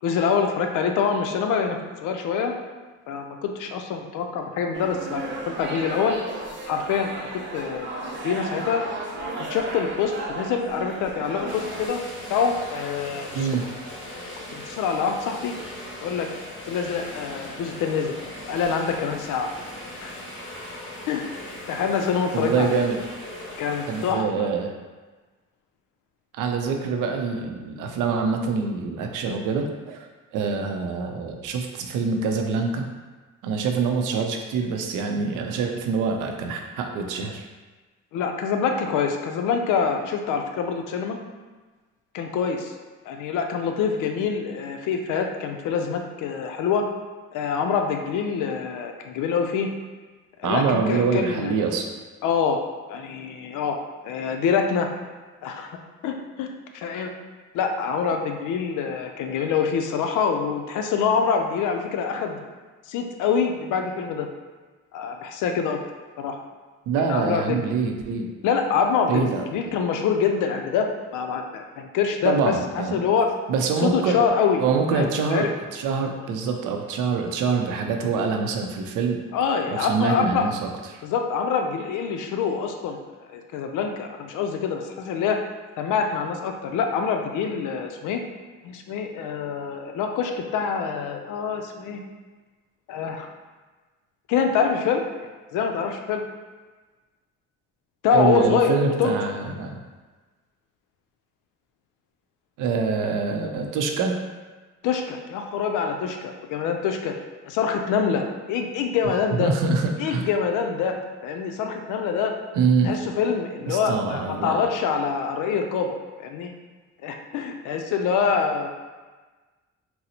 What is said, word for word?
الجزء الاول اتفرجت عليه طبعا مش انا بقى لان كنت صغير شويه، فما كنتش اصلا متوقع من حاجه من ده، بس لما اتفرجت على الجزء الاول حرفيا كنت آه، فينا ساعتها كنت شفت البوست نزل، عارف انت بيعلقوا البوست كده بتاعه آه، الصبح، كنت بتصل على واحد صاحبي يقول لك في نزل آه، الجزء التاني نزل، قال لي انا عندك كمان ساعه. تخيل ناس انا اتفرجت والله عليه جامد. كان كان تحفه. آه، على ذكر بقى الافلام عامه الاكشن وكده، آه، شفت فيلم كازابلانكا. انا شايف ان هو ما اتشهرش كتير، بس يعني انا شايف ان هو لا، كان حقه يتشهر. لا كازابلانكا كويس، كازابلانكا شفته على فكره برضو في سينما، كان كويس يعني، لا كان لطيف جميل آه، في افيهات كانت في لازمات آه، حلوه. آه، عمرو عبد الجليل آه، كان جميل قوي فيه. آه، لا عمرو ك- عبد الجليل ك- هو اللي كان محليه اصلا. اه يعني اه آه، دي ركنه. فاهم. لا عمرو عبد الجليل آه، كان جميل قوي فيه الصراحه، وتحس ان هو عمرو عبد الجليل على فكره اخد صيت قوي من بعد الفيلم ده. آه، بحسها كده اكتر صراحه. لا ان لا عمرو يا عبد عم، الجليل، ليه ليه لا لا عمرو عبد ليه لا. الجليل كان مشهور جدا يعني، ده ما ما ما ما انكرش ده، بس طبعا حاسس ان طبعا. هو بس هو صوته اتشهر ممكن قوي. هو ممكن فاهم اتشهر فاهم. اتشهر بالظبط، او اتشهر اتشهر بحاجات هو قالها مثلا في الفيلم، اه يعني عمرو وسمعت من عمرو الناس اكتر. بالظبط عمرو عبد الجليل ايه اللي يشهره اصلا كازابلانكا، انا مش قصدي كده، بس حاسس ان هي سمعت مع الناس اكتر. لا عمرو عبد الجليل آه، اسمه ايه، اسمه ايه آه اللي هو الكشك بتاع اه آه، اسمه ايه آه كده، انت عارف الفيلم زي ما تعرفش الفيلم بتاعه وهو ال- صغير الفيلم توتو. بتاع آه... توشكا. توشكا، يا خرابي على توشكا وجمدان توشكا، صرخة نملة، ايه ايه الجمدان ده، ايه الجمدان ده فاهمني، صرخة نملة ده امم تحسه فيلم اللي هو اسطى. ما, ما لا تعرضش على رأي رقابة فاهمني. تحس اللي هو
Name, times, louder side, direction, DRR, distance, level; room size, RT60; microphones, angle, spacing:
voice 1, 0.0-2.5 3.1-6.2 6.7-7.9 8.2-8.8 9.5-12.0 12.3-13.5 14.5-15.5 16.0-16.3 16.7-18.1 18.5-19.5 20.0-20.1 21.1-21.3 21.7-22.7 23.6-24.5 38.1-41.2 42.1-42.7 43.1-46.9 47.3-49.7 50.4-51.5 52.2-52.6 52.9-53.8 54.0-54.9 55.4-55.7 56.0-57.1 57.5-62.4 62.9-64.3 64.9-65.8 66.2-66.4 67.0-67.6 68.4-73.3 73.8-74.6 74.9-75.5 79.3-80.4 81.0-83.0 83.3-85.4 85.8-88.2 88.6-92.0 92.9-93.3 94.3-95.0 95.5-96.2 98.0-99.1 104.8-107.1 107.4-109.5 110.0-112.3 112.8-116.5 117.0-118.7, left 6 dB, 85° left, 4 dB, 0.5 m, -25 dB
sound 1, 4.7-11.9, right 2 dB, 40° right, 0.7 m, -34 dB
sound 2, 11.5-24.1, left 1 dB, 40° left, 1.1 m, -39 dB
voice 2, 13.3-13.7 22.3-23.0 23.9-24.7 26.3-30.1 30.3-32.9 33.4-37.5 50.4-51.9 66.9-68.3 69.1-69.5 72.2-73.0 73.5-74.2 74.6-79.3 79.7-81.0 98.1-99.8 102.6-104.2 109.4-110.3 112.5-112.9 113.7-114.7, right 5 dB, 85° right, 3 dB, 0.5 m, -25 dB
4.0 x 2.0 x 2.7 m, 1.3 s
cardioid pair, 90°, 30 cm